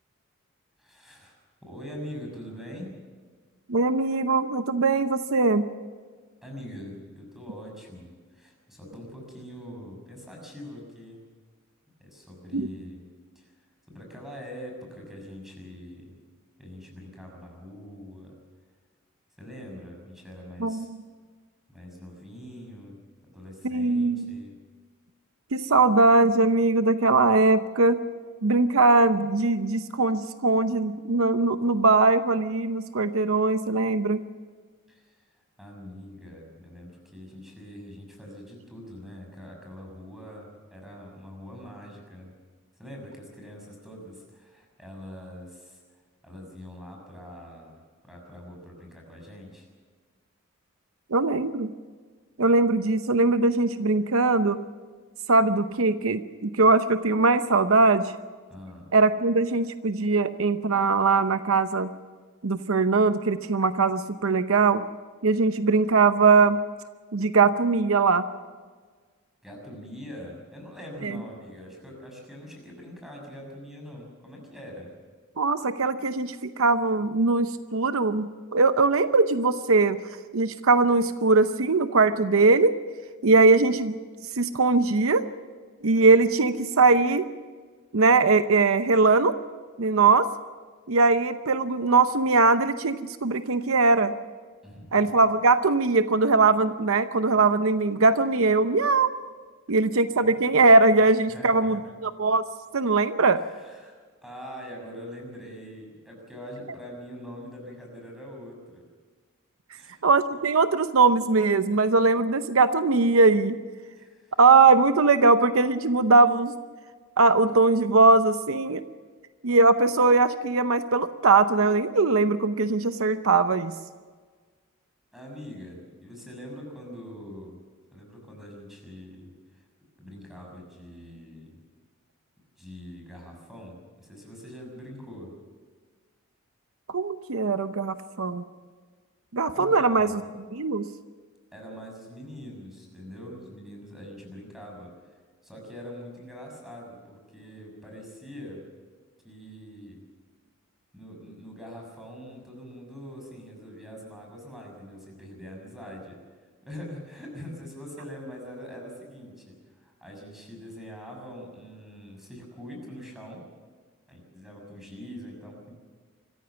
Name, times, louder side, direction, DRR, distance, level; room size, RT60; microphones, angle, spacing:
voice 1, 0.8-2.9 6.4-11.2 12.0-13.1 13.3-13.5 13.9-16.1 16.6-18.4 19.4-20.9 21.7-23.0 23.2-24.6 25.7-25.8 34.9-35.1 35.6-42.3 42.8-45.8 46.2-47.8 48.0-49.7 58.5-58.9 69.4-74.9 94.6-95.1 100.2-100.3 101.3-101.8 103.3-103.9 104.2-108.8 109.7-110.0 113.9-114.3 125.1-127.6 127.9-129.3 130.0-131.6 132.6-135.3 139.5-140.1 141.5-144.9 145.4-148.6 149.2-150.0 150.9-156.2 156.6-163.4 164.1-165.7, equal, ahead, 0 dB, 6.5 m, -43 dB
voice 2, 3.7-5.7 12.5-12.7 20.6-21.0 23.6-24.3 25.5-28.0 28.4-34.2 51.1-51.7 52.4-54.6 55.3-58.1 58.9-61.9 62.4-64.8 65.2-66.6 67.1-68.2 71.0-71.2 75.4-80.0 80.3-82.7 83.2-84.0 84.3-85.2 85.8-87.3 87.9-89.3 89.8-90.3 90.9-94.1 94.9-99.1 99.7-102.4 102.7-103.4 110.0-113.6 114.4-116.6 117.2-118.8 119.4-123.7 136.9-138.4 139.3-140.1 140.5-140.9, right 3 dB, 75° right, 10 dB, 0.8 m, -21 dB
24.5 x 15.0 x 7.1 m, 1.5 s
head